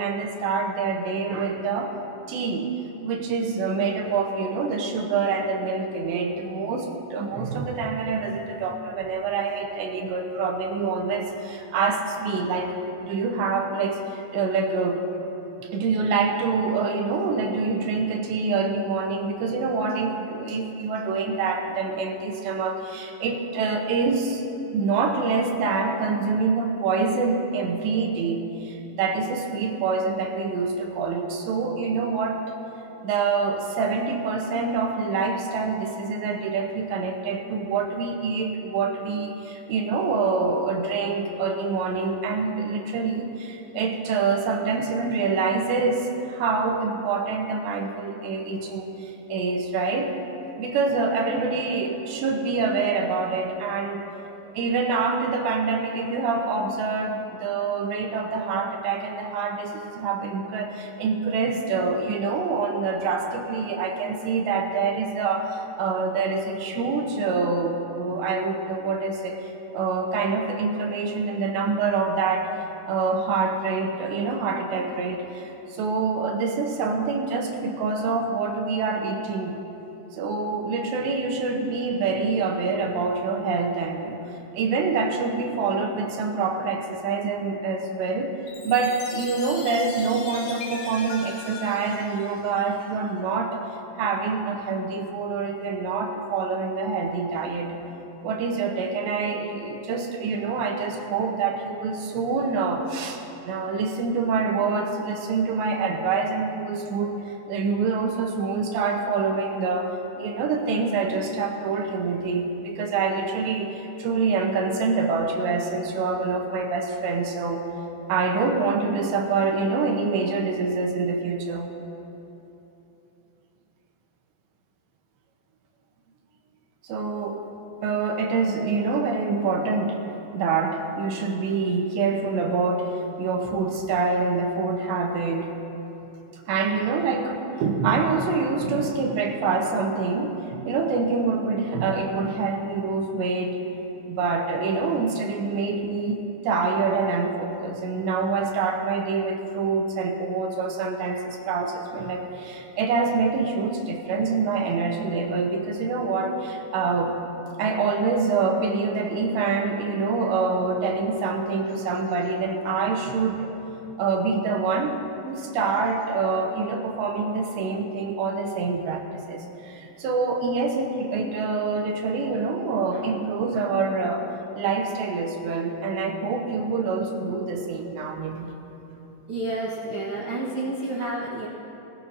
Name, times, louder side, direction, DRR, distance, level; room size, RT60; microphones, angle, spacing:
voice 1, 0.0-1.9 2.3-2.7 3.0-12.8 13.0-15.1 15.6-24.4 24.7-32.5 33.0-50.1 50.6-54.1 54.5-72.5 72.9-79.6 80.1-84.2 84.5-88.3 88.6-93.6 94.0-97.7 98.2-117.6 118.1-121.7 126.8-127.4 127.8-130.0 130.3-135.5 136.5-143.6 144.1-157.2 157.6-163.5 164.0-165.0 165.3-174.2 174.5-178.6 181.0-181.1, right 4 dB, 90° right, 3 dB, 3.3 m, -26 dB
Chime, 88.5-93.0, left 4 dB, 60° left, 2.0 m, -39 dB
voice 2, 179.3-181.5, right 2 dB, 75° right, -6 dB, 1.2 m, -30 dB
20.5 x 14.5 x 2.8 m, 3.0 s
omnidirectional pair, 4.9 m